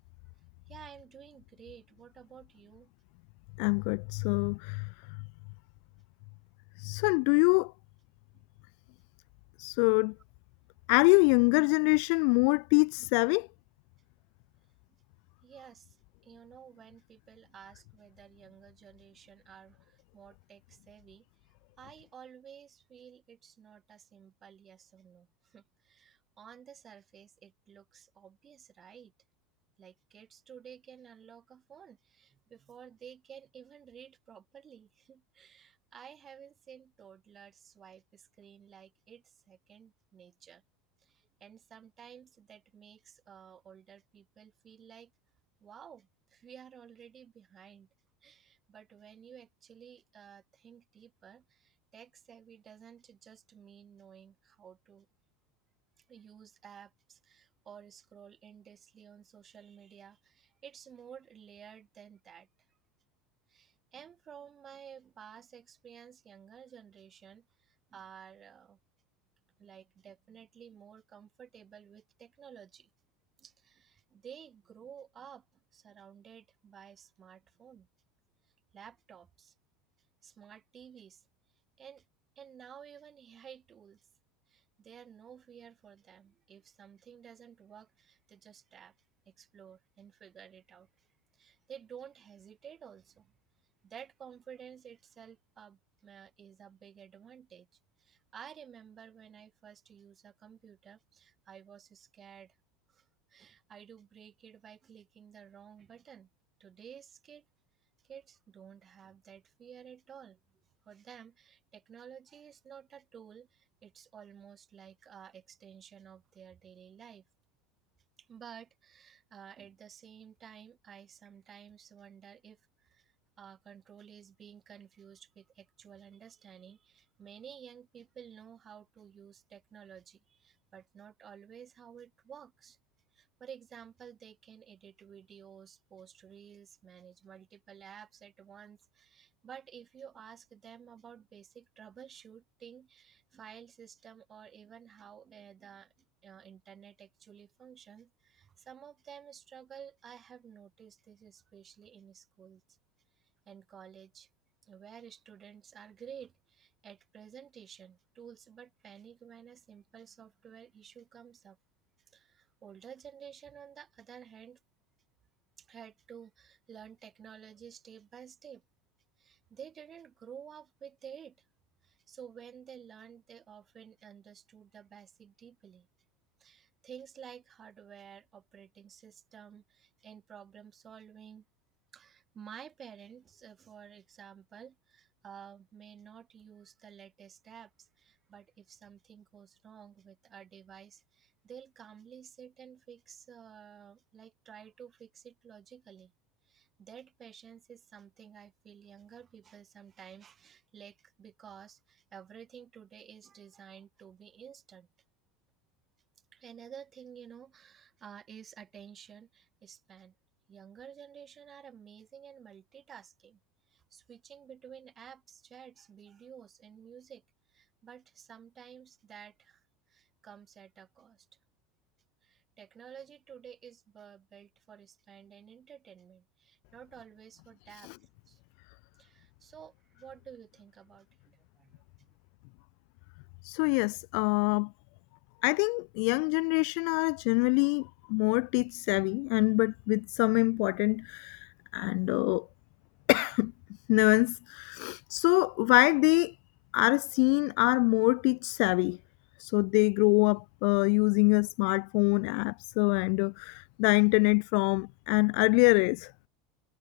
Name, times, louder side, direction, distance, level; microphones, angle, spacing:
voice 1, 0.7-2.9 15.4-16.0 16.2-21.3 21.8-29.1 29.8-40.6 41.0-45.1 45.6-47.9 48.2-55.1 56.1-62.5 63.5-68.8 69.6-72.9 73.4-75.4 75.7-77.9 78.7-79.5 80.2-81.2 81.8-82.0 82.4-84.0 84.5-88.9 89.3-91.1 91.4-93.3 93.8-97.7 98.0-102.5 102.9-106.3 106.6-107.4 108.0-110.6 110.8-117.2 118.2-123.1 123.4-132.8 133.1-145.9 146.2-152.6 153.5-154.3 154.6-161.6 162.1-164.6 165.6-168.6 169.2-171.4 171.8-175.9 176.4-181.4 181.9-196.1 196.4-204.9 206.3-210.1 210.5-213.4 213.7-217.2 217.5-219.6 219.9-221.3 222.2-228.4 229.0-232.1, right 8 dB, 30° right, 6.6 m, -52 dB
voice 2, 3.6-4.9 6.8-7.7 9.6-10.1 10.9-13.5 233.4-234.7 235.4-242.4 243.1-243.5 243.9-246.3 246.7-249.0 249.4-256.1, left 40 dB or more, 60° left, 0.4 m, -25 dB
hypercardioid pair, 80°, 0 cm